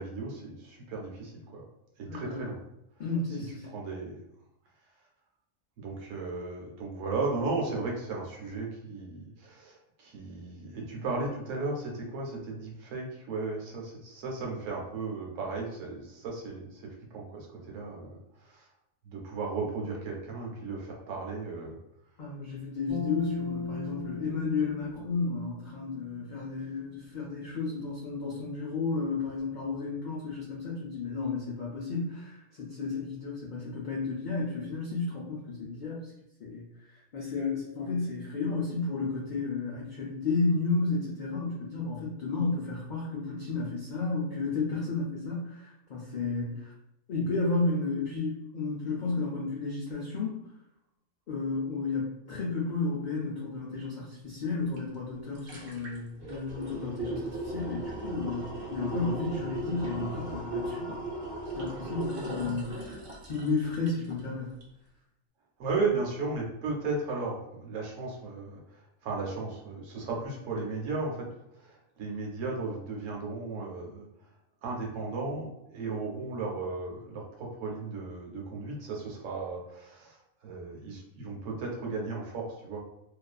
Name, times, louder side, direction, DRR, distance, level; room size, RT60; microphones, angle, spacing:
voice 1, 0.0-1.6 2.0-2.6 3.7-4.2 5.8-18.2 18.4-18.6 19.0-21.8 65.6-71.3 71.6-74.1 74.6-82.8, right 3 dB, 75° right, -1 dB, 0.9 m, -35 dB
voice 2, 2.1-2.5 3.0-3.7 22.2-36.1 36.4-46.7 47.1-50.4 51.3-61.0 61.5-64.5, left 3 dB, 80° left, -5 dB, 0.4 m, -32 dB
sound 1, 22.9-26.2, left 4 dB, 25° left, 0.7 m, -37 dB
sound 2, 54.8-54.9 55.2-64.2 64.6-64.7, right 2 dB, 50° right, 0.5 m, -37 dB
2.4 x 2.2 x 2.3 m, 0.82 s
omnidirectional pair, 1.4 m